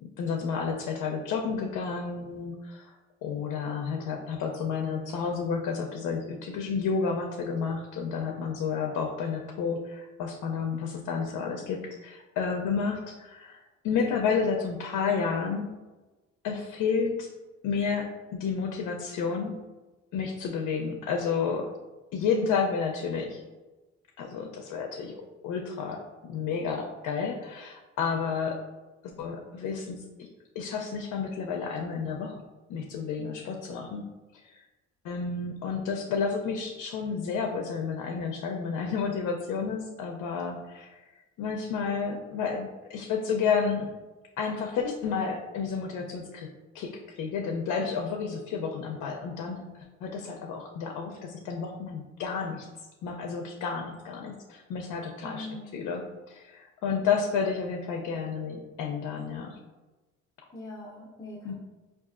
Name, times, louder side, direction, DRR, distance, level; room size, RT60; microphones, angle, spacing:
voice 1, 0.0-2.9 3.2-15.7 16.4-17.3 17.6-19.6 20.1-21.7 22.1-23.4 24.2-25.2 25.4-26.0 26.3-28.6 29.0-30.3 30.6-32.3 32.7-34.0 34.4-34.6 35.0-40.9 41.4-43.9 44.4-46.5 46.7-52.7 53.0-59.6 61.4-61.5, left 5 dB, 80° left, 1 dB, 0.5 m, -31 dB
voice 2, 55.2-55.7 60.5-61.5, left 2 dB, 10° left, -4 dB, 0.6 m, -41 dB
4.7 x 2.4 x 2.4 m, 1.2 s
cardioid pair, 90°, 30 cm